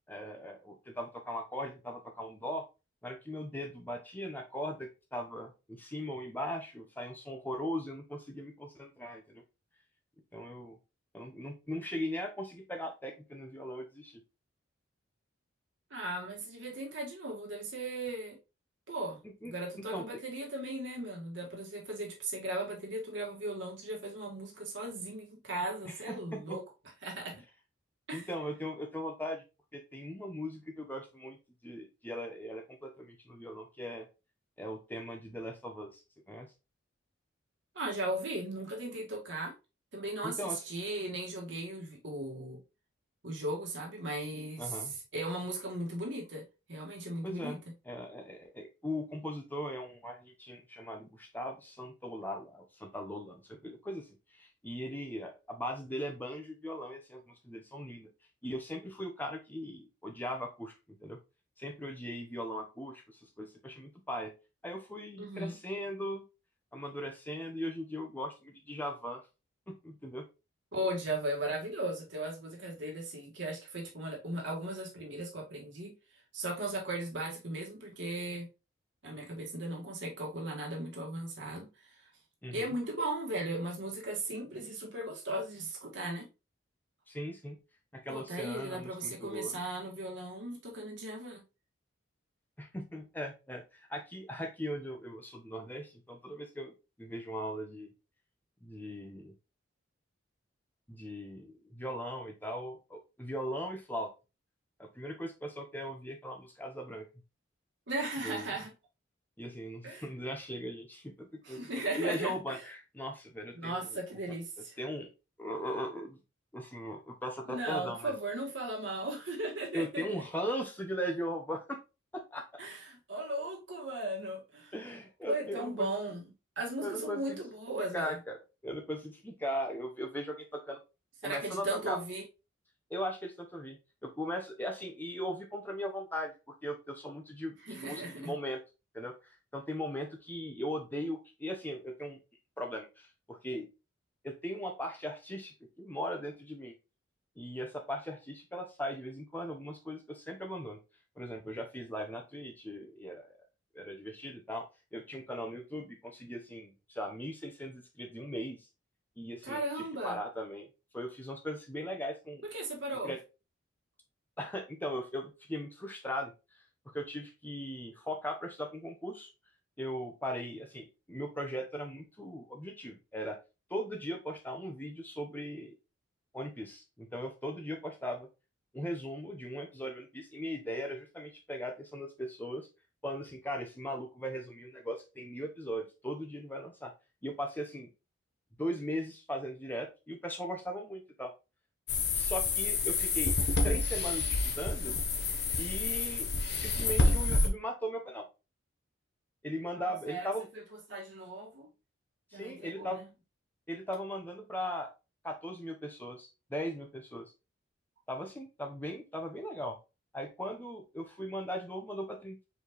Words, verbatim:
é, eu tentava tocar um acorde, tentava tocar um dó, na hora que meu dedo batia na corda que estava em cima ou embaixo, saía um som horroroso e eu não conseguia me concentrar, entendeu? Então eu, eu não, não, não cheguei nem a conseguir pegar a técnica no violão e desisti. Ah, mas você devia tentar de novo. Deve ser. Pô, agora tu toca Então, bateria também, né, mano? Dá pra você fazer, tipo, você grava a bateria, tu grava o violão, tu já faz uma música sozinho em casa. Você é louco. então eu tenho, eu tenho vontade, porque tem uma música que eu gosto muito de, de ela, ela é completamente no violão, que é, é o tema de The Last of Us. Você conhece? Ah, já ouvi, nunca tentei tocar. Também não Então, assim, assisti, nem joguei o, vi- o, o jogo, sabe? aham. Mas é uma música muito bonita. Realmente é muito Pois é, bonita. é, é, é, o compositor é um argentino chamado Gustavo Santaolalla, ou Santalola, não sei, coisa coisa assim. E ele, a base dele é banjo e violão, e assim, as músicas dele são lindas. E eu sempre fui o cara que odiava acústico, entendeu? Sempre odiei violão acústico, essas coisas, sempre achei muito paia. Aí eu fui Uhum. crescendo, amadurecendo, e hoje em dia eu gosto muito de Djavan, entendeu? O Djavan é maravilhoso. Tem umas músicas dele, assim, que eu acho que foi, tipo, uma- uma- algumas das primeiras que eu aprendi, só com os acordes básicos mesmo, porque a minha cabeça ainda não consegue calcular nada muito avançado. E é Uhum. muito bom, velho. Umas músicas simples e super gostosas de se escutar, né? Sim, sim. Aquela Pô, tá aí, já Oceano, é uma dá pra música você muito boa. começar no violão tocando Djavan. É, é. Aqui, aqui onde eu, eu sou do Nordeste, então toda vez que eu vejo uma aula de, de, de violão e tal, violão e flauta, a primeira coisa que o pessoal quer ouvir é aquela música Asa Branca, do, e assim, não, já chega, gente, tanta coisa. E Legião Urbana, nossa, velho, eu Nossa, tenho, que eu delícia. tenho um, assim, eu peço até Não, perdão, por mas favor, não fala mal. eu tenho um ranço de Legião Urbana, Ô, louco, mano. Pô, eu, é eu tão não consigo, bom. As eu músicas não são consigo muito boas, explicar, velho. cara, eu não consigo explicar, eu, eu vejo alguém tocando, Será que é de começando a tanto tocar. ouvir? Eu acho que eles tentam ouvir. Eu começo, é assim, e eu ouvi contra a minha vontade, porque eu, eu sou muito de música de momento, entendeu? Então tem momento que eu odeio, e assim, eu tenho um problema, porque eu tenho uma parte artística que mora dentro de mim. E essa parte artística, ela sai de vez em quando, algumas coisas que eu sempre abandono. Por exemplo, eu já fiz live na Twitch, e era, era divertido e tal. Eu tinha um canal no YouTube, consegui, assim, sei lá, mil e seiscentos inscritos em um mês. E, assim, tive que Caramba! parar também. Foi, eu fiz umas coisas assim, bem legais com, Por que você com parou? então, eu, eu fiquei muito frustrado, porque eu tive que focar para estudar para um concurso. Eu parei, assim, meu projeto era muito objetivo. Era todo dia postar um vídeo sobre One Piece. Então, eu todo dia postava um resumo de um episódio de One Piece, e minha ideia era justamente pegar a atenção das pessoas, falando assim, cara, esse maluco vai resumir um negócio que tem mil episódios, todo dia ele vai lançar. E eu passei, assim, dois meses fazendo direto, e o pessoal gostava muito e tal. Só que eu fiquei três semanas estudando e simplesmente o YouTube matou meu canal. Ele mandava, Nossa, ele é, você tava, foi postar de novo, já não sim, ele pegou, tava, né? ele tava mandando para quatorze mil pessoas, dez mil pessoas. Tava assim, tava bem, tava bem legal. Aí quando eu fui mandar de novo, mandou para trinta.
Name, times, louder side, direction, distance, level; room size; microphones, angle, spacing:
voice 1, 0.1-2.6 3.0-9.4 10.3-10.8 11.1-14.2 19.4-20.0 25.9-26.6 28.1-29.4 29.7-31.4 31.6-34.1 34.6-36.0 36.3-36.5 40.2-40.6 44.6-44.9 47.2-47.6 47.9-58.1 58.4-60.7 61.0-61.2 61.6-64.3 64.6-66.2 66.7-69.2 69.7-70.3 82.4-82.7 87.1-87.6 87.9-89.5 92.6-96.7 97.0-97.9 98.6-99.3 100.9-104.1 104.8-107.0 108.2-108.6 109.4-113.9 114.8-115.1 115.4-116.2 116.5-118.1 119.7-121.8 122.1-122.5 124.7-125.9 126.8-127.4 127.7-128.4 128.6-130.8 131.2-132.0 132.9-136.3 136.6-138.6 138.9-142.2 142.6-143.7 144.2-146.7 147.4-150.8 151.2-153.4 153.7-154.7 154.9-158.7 159.2-160.7 160.9-162.5 163.0-163.2 164.4-166.3 166.9-169.3 169.8-173.4 173.7-175.7 176.3-178.3 178.7-182.7 183.0-186.9 187.2-187.9 188.6-191.3 192.1-193.3 193.6-194.9 195.6-196.3 196.5-198.2 199.4-200.5 202.3-203.0 203.7-204.9 205.2-207.3 208.1-209.8 210.1-212.4, equal, 10° left, 0.8 m, -39 dB
voice 2, 15.9-18.4 18.9-19.2 19.4-26.6 27.0-27.4 28.1-28.3 37.7-39.5 39.9-42.6 43.2-47.6 65.2-65.6 70.7-75.9 76.3-78.5 79.0-82.0 82.5-86.3 88.1-91.4 107.9-108.7 109.8-110.1 111.4-112.6 113.5-114.8 117.5-120.0 122.6-124.7 125.2-126.3 126.6-128.2 131.2-132.2 137.6-138.3 159.4-160.2 162.5-163.1 199.7-200.3 200.9-201.7 202.3-203.1, right 1 dB, 70° right, 1.6 m, -37 dB
Electric (louder), 191.9-197.5, left 3 dB, 55° left, 0.8 m, -29 dB
4.6 x 3.5 x 2.9 m
head